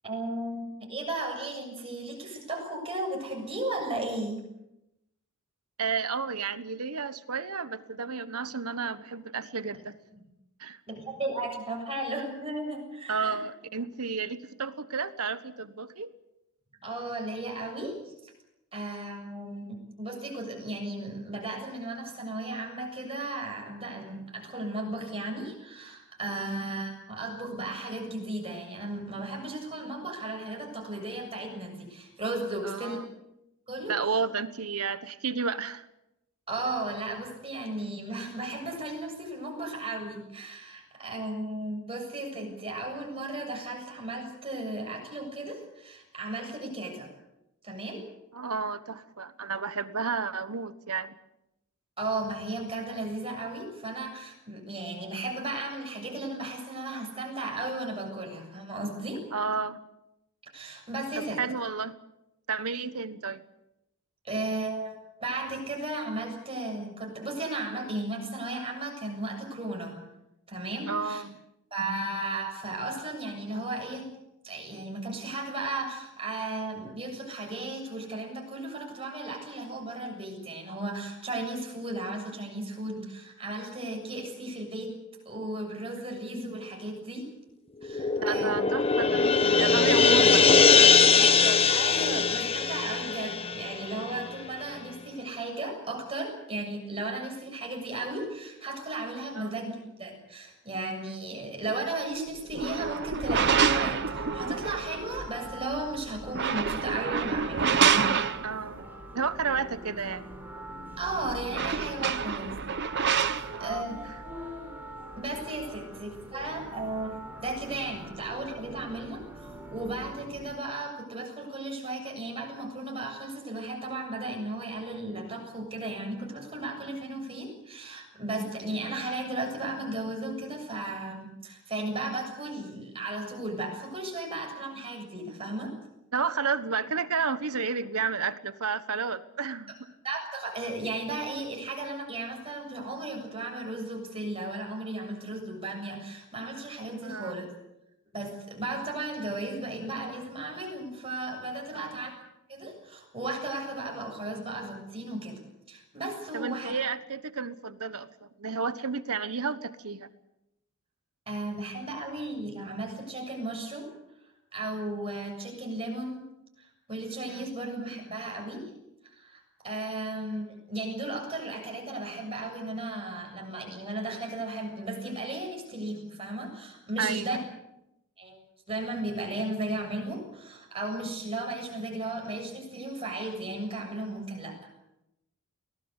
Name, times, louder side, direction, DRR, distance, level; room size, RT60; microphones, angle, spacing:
voice 1, 0.0-4.4 10.9-13.4 16.8-18.0 18.2-18.3 18.7-33.0 33.7-34.2 36.5-47.1 47.6-48.0 52.0-59.2 60.5-61.4 64.2-70.0 70.5-71.2 71.7-74.1 74.4-84.9 85.3-87.3 87.8-88.5 91.2-108.2 111.0-112.6 113.3-114.0 115.2-135.7 139.7-139.8 140.0-147.5 148.1-152.1 152.5-155.4 155.7-156.7 161.3-163.9 164.5-166.2 166.6-168.7 169.0-177.4 178.2-178.4 178.7-184.6, right 2 dB, 25° right, 2 dB, 7.1 m, -35 dB
voice 2, 5.8-10.0 10.6-10.8 13.1-16.1 32.6-33.1 33.9-35.8 48.3-51.1 59.3-59.8 61.2-61.9 62.5-63.4 70.9-71.4 88.2-91.3 99.3-99.6 108.4-108.8 109.1-110.3 113.5-113.8 136.1-139.7 147.0-147.4 151.7-152.0 156.3-160.1 167.3-167.6 177.0-177.4, right 5 dB, 80° right, 14 dB, 1.3 m, -32 dB
sound 1, 87.8-94.4, left 5 dB, 25° left, 1.2 m, -21 dB
sound 2, 102.4-105.1 106.2-108.8 110.8-110.9 111.2-113.7, right 7 dB, 50° right, 0.9 m, -27 dB
sound 3, 103.3-120.6, equal, 10° right, 4.6 m, -44 dB
23.5 x 18.5 x 8.3 m, 0.88 s
head